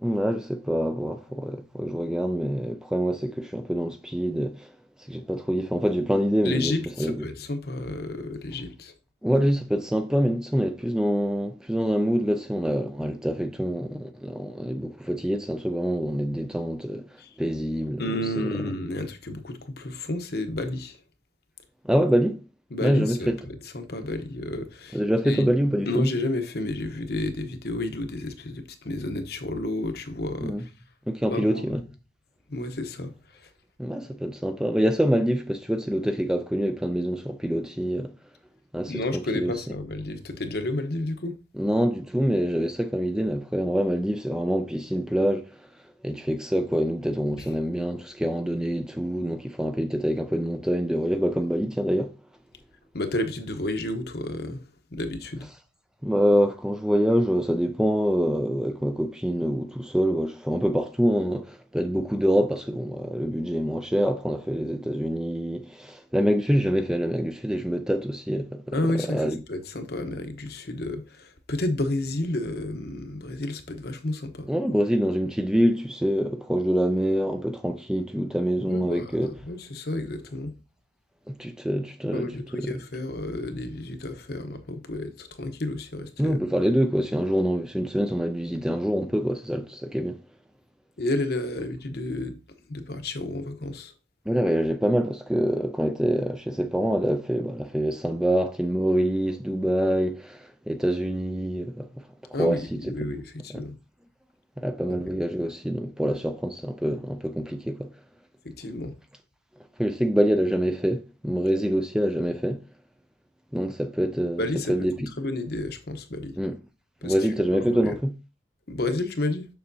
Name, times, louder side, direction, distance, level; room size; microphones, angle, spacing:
voice 1, 0.0-4.7 5.1-7.3 9.2-18.0 18.4-18.5 21.8-22.4 22.8-23.4 24.9-26.1 30.4-30.6 31.1-31.8 33.8-38.1 38.7-38.9 39.4-39.5 41.6-45.7 46.0-52.1 56.0-69.4 74.5-79.3 81.3-82.3 82.5-82.8 86.2-90.2 94.3-101.9 102.3-102.9 103.5-103.6 104.6-107.9 109.8-112.6 113.5-114.4 114.7-115.1 116.4-116.6 117.0-118.1, equal, 5° right, 0.4 m, -25 dB
voice 2, 6.4-8.9 17.2-17.3 18.0-21.0 22.7-25.4 25.8-30.7 31.3-31.8 32.5-33.5 38.9-41.4 47.4-47.5 52.9-54.7 54.9-55.5 68.7-74.5 78.7-80.5 82.1-86.4 91.0-92.4 92.7-93.9 102.3-103.8 104.9-105.0 108.4-108.9 114.4-116.4 117.0-118.0 118.7-119.5, left 2 dB, 55° left, 1.0 m, -31 dB
6.9 x 6.5 x 2.7 m
head